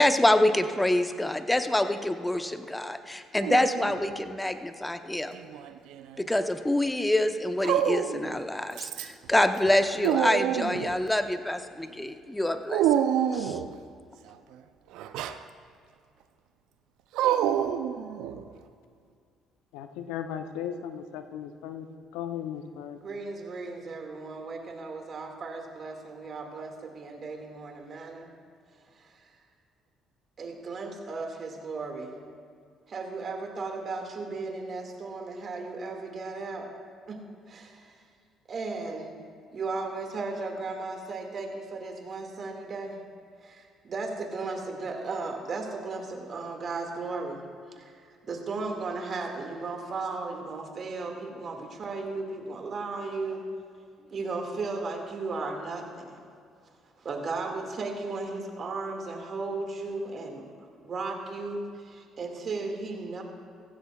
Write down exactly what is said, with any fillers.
That's why we can praise God. That's why we can worship God. And that's why we can magnify him, because of who he is and what he is in our lives. God bless you. I enjoy you. I love you, Pastor McGee. You are blessed. I think everybody today is something except for Miz Bird. Go ahead, Miz Bird. Greetings, greetings, everyone. Waking up was our first blessing. We are blessed to be in daily morning manner. A glimpse of his glory. Have you ever thought about you being in that storm and how you ever got out? And you always heard your grandma say, "Thank you for this one sunny day." That's the glimpse of uh, that's the glimpse of uh, God's glory. The storm's going to happen. You're going to fall. You're going to fail. People going to betray you. People going to lie on you. You're going to feel like you are nothing. But God will take you in his arms and hold you and rock you until he knows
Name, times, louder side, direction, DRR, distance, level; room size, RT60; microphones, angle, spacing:
voice 1, 0.0-5.3 6.2-12.9 13.3-13.6, left 1 dB, 10° left, 8 dB, 0.9 m, -26 dB
Dog, 3.4-4.2 5.3-6.2 7.6-8.4 8.8-9.3 9.6-11.0 12.7-13.8 14.9-15.4 17.1-18.5, right 10 dB, 75° right, 0.5 m, -27 dB
voice 2, 19.7-21.9 22.1-23.0, left 9 dB, 80° left, 8 dB, 0.7 m, -36 dB
voice 3, 23.0-28.3 29.0-29.2 30.4-32.2 32.9-36.7 37.1-37.2 37.5-37.9 38.5-39.1 39.5-43.0 43.4-47.4 47.8-47.9 48.3-53.4 54.0-56.2 57.0-60.5 60.8-63.2, right 3 dB, 50° right, 3 dB, 2.0 m, -35 dB
16.5 x 15.5 x 2.4 m, 2.2 s
supercardioid pair, 60°, 0 cm